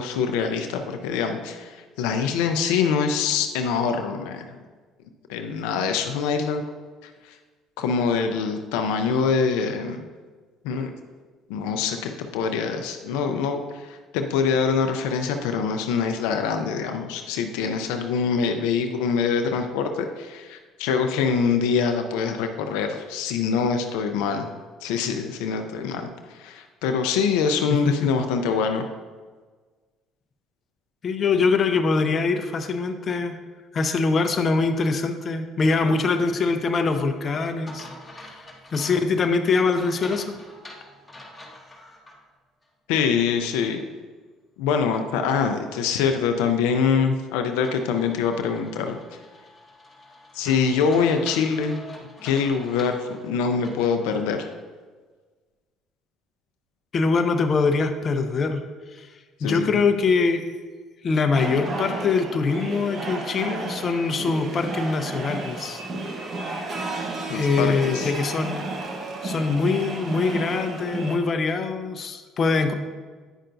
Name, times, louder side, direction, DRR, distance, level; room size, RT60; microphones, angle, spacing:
voice 1, 0.0-4.5 5.3-6.6 7.2-7.3 7.8-10.0 10.6-10.9 11.5-24.5 24.8-28.8 42.9-43.8 44.6-49.0 50.3-51.8 52.2-54.5 59.4-59.7 67.3-68.1, left 6 dB, 85° left, 5 dB, 0.5 m, -24 dB
voice 2, 27.7-28.1 31.0-33.4 33.7-38.5 38.7-40.4 56.9-58.6 58.9-59.1 59.4-60.5 61.0-65.8 67.3-68.6 69.2-72.7, left 4 dB, 45° left, 7 dB, 0.6 m, -23 dB
sound 1, 37.7-42.2 42.6-42.7 47.6-54.0, left 1 dB, 15° left, 1.4 m, -45 dB
sound 2, 61.3-71.2, right 2 dB, 45° right, 1.0 m, -32 dB
8.9 x 5.5 x 2.6 m, 1.4 s
supercardioid pair, 80°, 0 cm